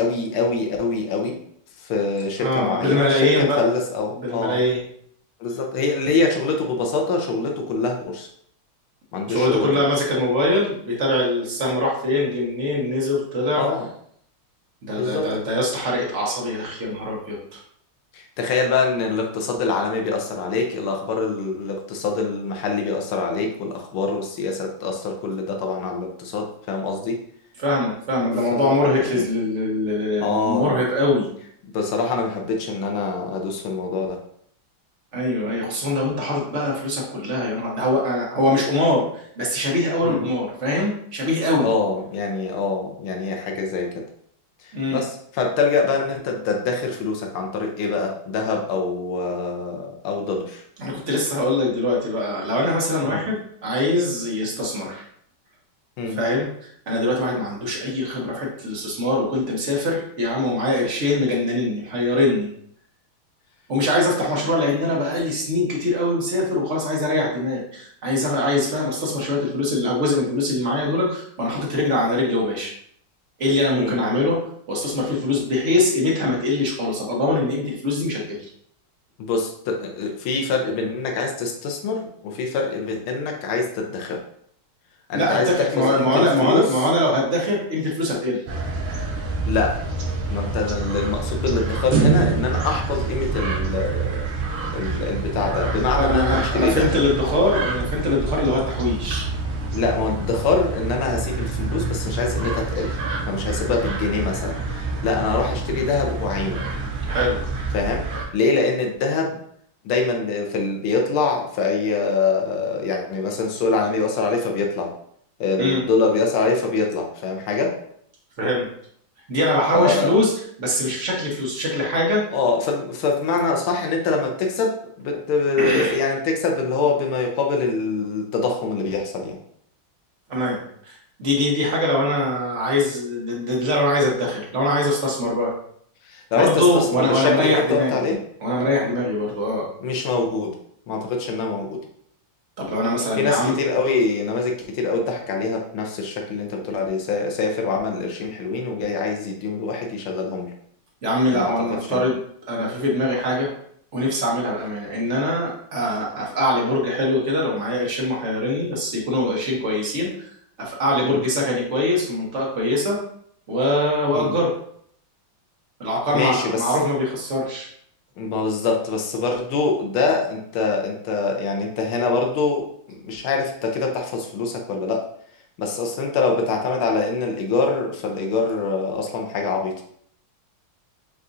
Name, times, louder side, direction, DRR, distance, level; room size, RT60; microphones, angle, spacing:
voice 1, 0.0-1.4 1.8-3.3 3.6-4.6 5.4-8.3 9.1-9.7 13.6-13.9 15.0-15.3 18.1-27.2 28.5-28.7 29.2-29.3 30.2-30.8 31.7-34.2 40.0-40.2 41.6-44.0 44.6-50.6 53.0-53.3 56.0-56.2 73.7-74.0 79.2-84.2 85.1-86.7 89.5-89.8 90.3-94.3 94.7-97.0 99.7-103.0 103.3-106.6 107.7-108.0 108.3-109.4 109.8-114.9 115.4-117.8 119.7-120.1 122.3-129.4 136.1-138.2 139.8-140.5 140.9-141.8 143.2-150.5 151.3-151.5 151.9-152.1 161.0-161.2 164.1-164.4 166.1-166.7 168.2-175.0 175.6-179.8, left 4 dB, 85° left, 2 dB, 1.6 m, -24 dB
voice 2, 2.4-3.6 4.2-4.8 9.3-13.6 14.9-17.6 27.6-31.3 35.1-39.0 39.4-41.7 44.7-45.0 50.8-55.0 56.2-62.5 63.7-72.7 73.4-78.5 85.1-88.4 95.9-99.3 107.1-107.4 115.6-115.8 118.4-118.7 119.3-120.3 120.6-122.2 125.6-126.0 130.3-135.5 136.3-138.1 138.4-139.7 142.6-143.6 151.0-152.2 152.5-153.5 153.9-160.3 160.6-163.0 163.5-164.6 165.8-167.7, left 1 dB, 45° right, -2 dB, 1.1 m, -22 dB
sound 1, 88.5-108.3, right 3 dB, 85° right, 1.7 m, -26 dB
6.8 x 2.4 x 2.5 m, 0.64 s
omnidirectional pair, 2.3 m